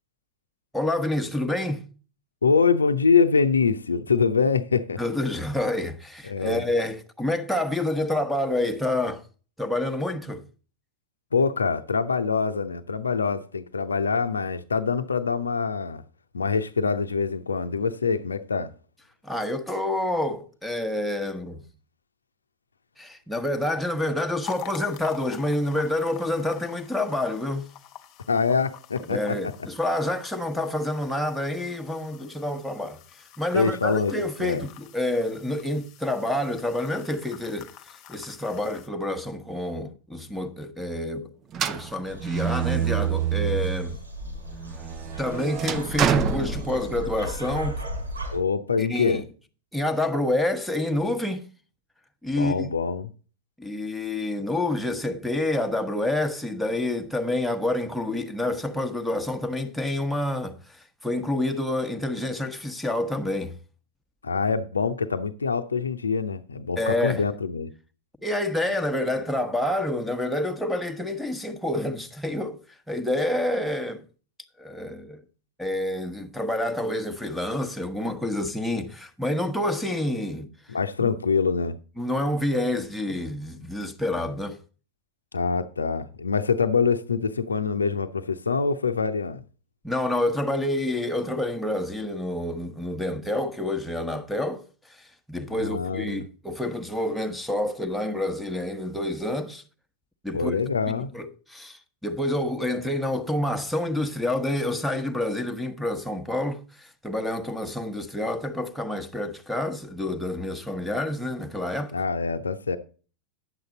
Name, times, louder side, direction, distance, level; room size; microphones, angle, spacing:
voice 1, 0.7-1.8 5.0-9.2 9.6-10.5 19.2-21.7 23.0-27.7 29.1-33.0 33.4-41.3 41.7-44.0 45.2-47.8 48.8-49.2 49.7-51.5 52.2-52.7 53.6-63.6 66.8-67.2 68.2-72.6 72.9-74.0 74.6-75.2 75.6-80.5 82.0-84.6 89.8-99.6 100.2-100.6 100.9-112.0, left 1 dB, ahead, 1.1 m, -28 dB
voice 2, 2.4-5.0 6.2-6.6 11.3-16.0 16.3-18.7 28.3-29.5 33.5-34.6 48.3-49.2 52.3-53.1 64.2-67.7 80.7-81.8 85.3-89.4 95.5-96.2 100.3-101.1 111.9-112.8, left 5 dB, 75° left, 0.6 m, -24 dB
sound 1, 24.4-38.9, left 10 dB, 35° left, 1.0 m, -46 dB
sound 2, 41.5-43.9 44.4-47.2, right 9 dB, 30° right, 0.6 m, -27 dB
sound 3, 42.1-48.4, left 1 dB, 80° right, 3.4 m, -35 dB
9.7 x 8.0 x 3.9 m
figure-of-eight pair, 90°, 0 cm